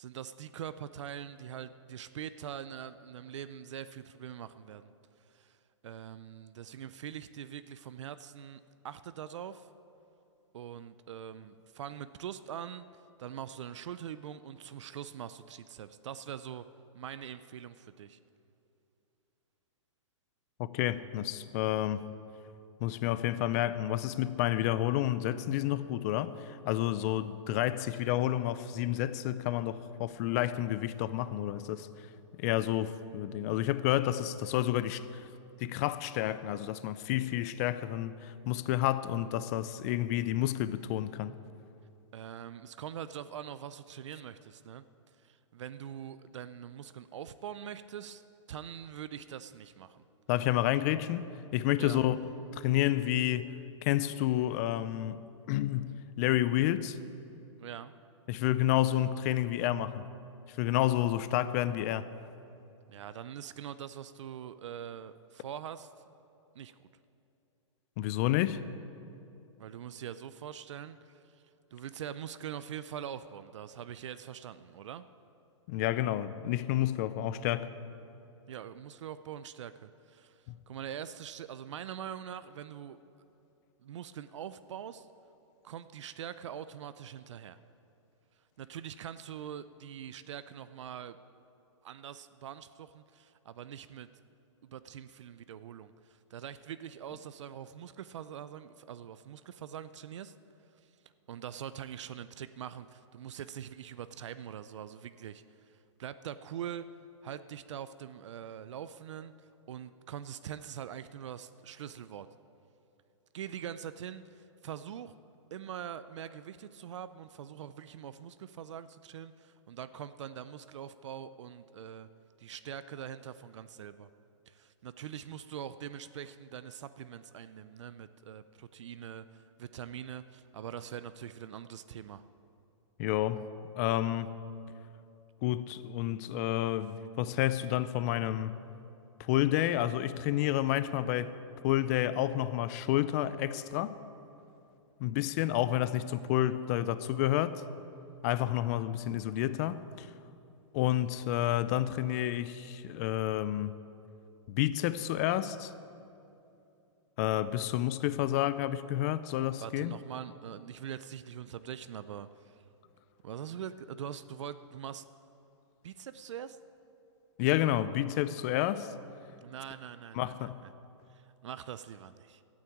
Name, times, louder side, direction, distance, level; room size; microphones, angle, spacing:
voice 1, 0.0-4.9 5.3-5.6 5.8-9.7 10.5-12.9 13.2-16.6 16.9-18.2 42.1-44.8 45.2-48.2 48.5-50.0 51.8-52.0 57.6-57.9 62.9-65.9 66.6-66.9 69.6-71.4 71.7-75.1 78.5-83.0 83.8-85.1 85.6-87.6 88.6-91.2 91.8-94.1 94.6-100.3 100.8-100.9 101.3-106.9 107.2-109.3 109.7-112.3 113.3-115.1 115.5-122.1 122.4-124.1 124.5-132.2 159.6-162.6 163.2-165.0 165.8-166.6 169.4-170.7 171.1-172.4, right 9 dB, 70° right, 0.5 m, -43 dB
voice 2, 20.6-22.0 22.8-31.9 32.4-35.3 35.6-41.3 50.3-51.3 51.5-52.2 52.5-53.5 53.8-55.2 55.5-57.0 58.3-60.1 60.5-62.1 68.0-68.6 75.7-77.7 80.5-80.6 133.0-133.5 133.7-134.3 135.4-138.6 139.2-141.4 141.6-144.0 145.0-147.6 148.2-150.1 150.7-153.7 154.5-155.7 157.2-160.0 167.4-168.9 170.1-170.6, left 13 dB, 30° left, 0.4 m, -30 dB
13.0 x 8.7 x 8.6 m
hypercardioid pair, 155°, 16 cm